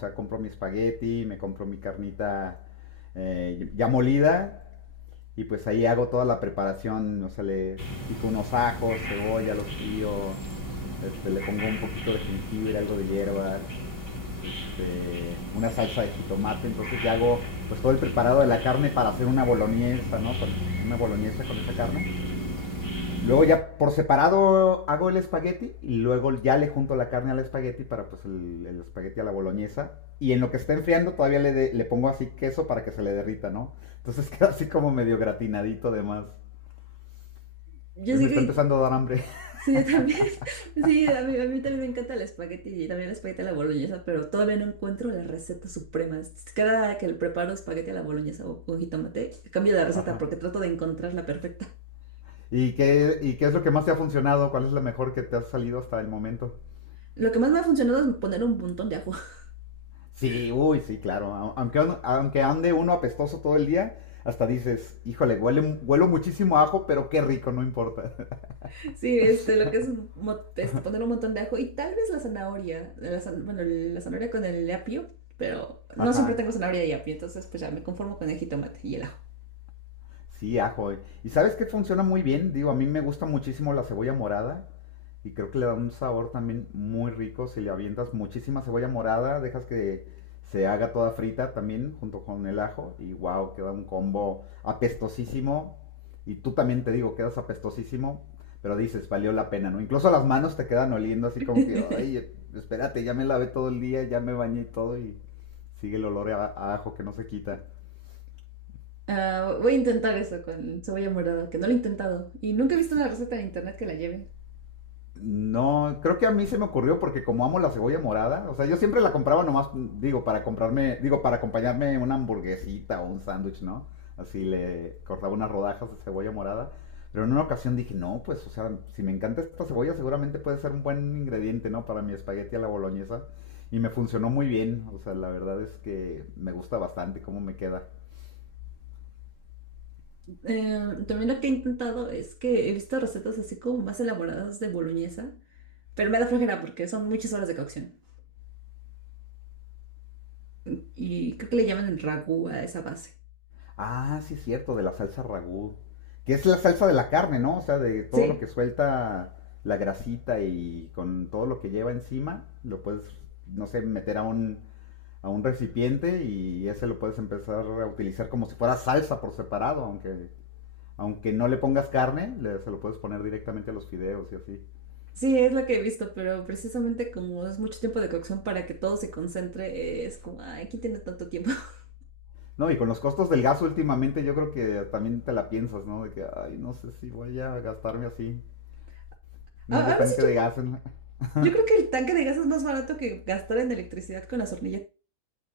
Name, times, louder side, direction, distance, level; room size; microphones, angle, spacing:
voice 1, 0.0-2.6 3.1-4.7 5.4-7.8 8.1-10.4 11.0-13.8 14.4-14.5 14.8-22.1 23.2-29.9 30.2-36.3 38.1-40.0 52.5-56.6 60.2-68.3 69.2-69.3 70.6-70.8 76.0-76.3 80.4-84.6 85.4-90.0 90.5-95.7 96.3-98.2 98.6-102.2 102.5-105.2 105.8-107.6 115.2-123.8 124.2-126.7 127.1-133.3 133.7-137.9 153.8-155.7 156.3-159.3 159.6-163.1 163.5-164.6 165.2-170.3 171.0-174.6 182.6-188.4 189.7-190.8 191.2-191.5, left 6 dB, 80° left, 0.6 m, -26 dB
sound 1, 7.8-23.6, equal, 10° left, 1.1 m, -34 dB
voice 2, 38.0-38.6 39.6-46.3 46.6-51.7 57.2-59.4 60.3-60.4 68.7-75.1 75.4-79.2 101.4-102.1 109.1-114.3 140.3-145.4 146.0-147.9 150.7-153.1 158.2-158.4 175.2-181.8 189.7-190.3 191.4-194.8, right 4 dB, 60° right, 0.8 m, -27 dB
8.6 x 5.0 x 2.7 m
omnidirectional pair, 2.2 m